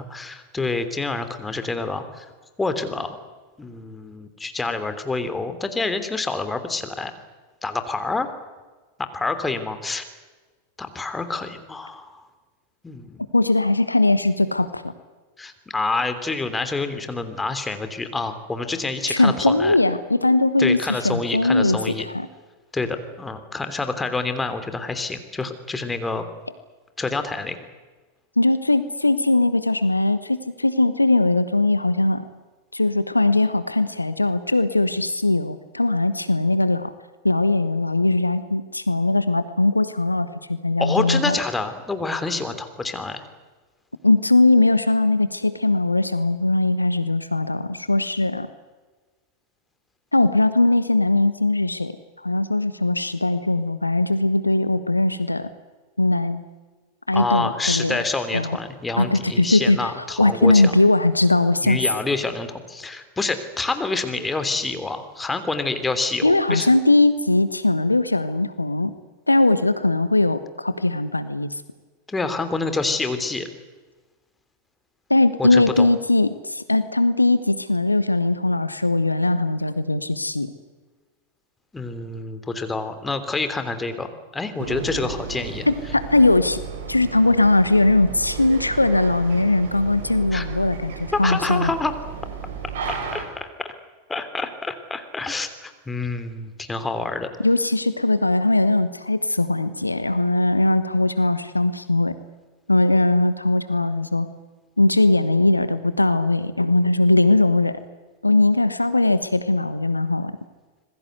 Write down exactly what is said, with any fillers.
对，今天晚上可能是这个吧，或者嗯，去家里玩桌游，但今天人挺少的，玩不起来。打个牌儿，打牌儿可以吗？打牌儿可以吗？嗯，我觉得还是看电视最靠谱。啊，这有男生有女生的，哪选个剧啊？我们之前一起看的选《跑男》，综艺啊，一般都会对，看的综艺，选选看的综艺综艺，一起看。对的，嗯，看上次看 Running Man，我觉得还行，就很就是那个浙江台的那个，你知道最最近那个叫什么来着？最近最近最近有一个综艺，好像就是突然之间好看起来，叫《这就是西游》。他们好像请了那个老老演员、老艺术家，请了那个什么唐国强老师去参加哦，真的假综艺。的？那我还很喜欢唐国强哎。你综艺没有刷到那个切片吗？我在小红书上一开始就刷到了，说是，但我不知道他们那些男明星是谁，好像说是什么时代巨头，反正就是一堆我不认识的男 啊，idol 时代少年团，杨迪、杨迪，对谢娜、对对，哇，这个唐国强、名字我还知道，我吓于洋、六小死。龄童，不是他们为什么也叫西游啊？韩国那个也叫西游，因为为什？好像第一集请了六小龄童，但是我觉得可能会有 copy 韩版的意思。对啊，韩国那个叫《西游记》，但是我真不懂。因为第一季，呃，他们第一集请了六小龄童老师，我原谅他们叫的就是戏。嗯，不知道，那可以看看这个。哎，我觉得这是个好建议。但是他他有些就是唐国强老师有那种清澈的老年人刚刚进入社会的那种风情。嗯，挺好玩的。尤其是特别搞笑，他们有那种猜词环节，然后呢，让唐国强老师当评委，然后让唐国强老师说："你这演的一点儿都不到位。"然后他说："零容忍。"哦，你应该刷过那个切片吧？我觉得蛮好玩的。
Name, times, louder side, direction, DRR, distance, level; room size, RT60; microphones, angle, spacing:
voice 1, 0.0-2.3 2.6-3.1 3.6-7.1 7.6-8.3 9.1-10.0 10.8-12.3 12.8-13.2 15.4-19.8 20.6-22.1 22.7-26.2 27.0-27.6 40.8-43.2 57.1-60.7 61.6-66.7 72.1-73.5 75.4-75.9 81.7-84.1 84.3-85.7 90.3-90.4 91.1-91.9 92.9-93.7 94.1-97.3, left 3 dB, 10° left, 9 dB, 3.2 m, -27 dB
voice 2, 13.3-14.9 19.0-22.3 28.4-32.3 32.7-36.9 37.2-41.3 44.0-48.5 50.1-55.5 56.0-56.4 57.1-58.0 58.3-58.6 59.0-61.8 66.2-68.9 69.3-71.6 75.1-80.5 85.7-86.6 86.9-91.7 97.4-102.2 102.7-104.3 104.8-107.8 108.2-110.4, left 2 dB, 85° left, 13 dB, 1.2 m, -20 dB
sound 1, 84.6-93.2, right 5 dB, 55° right, 7.9 m, -34 dB
26.5 x 21.5 x 8.2 m, 1.3 s
figure-of-eight pair, 90°, 0 cm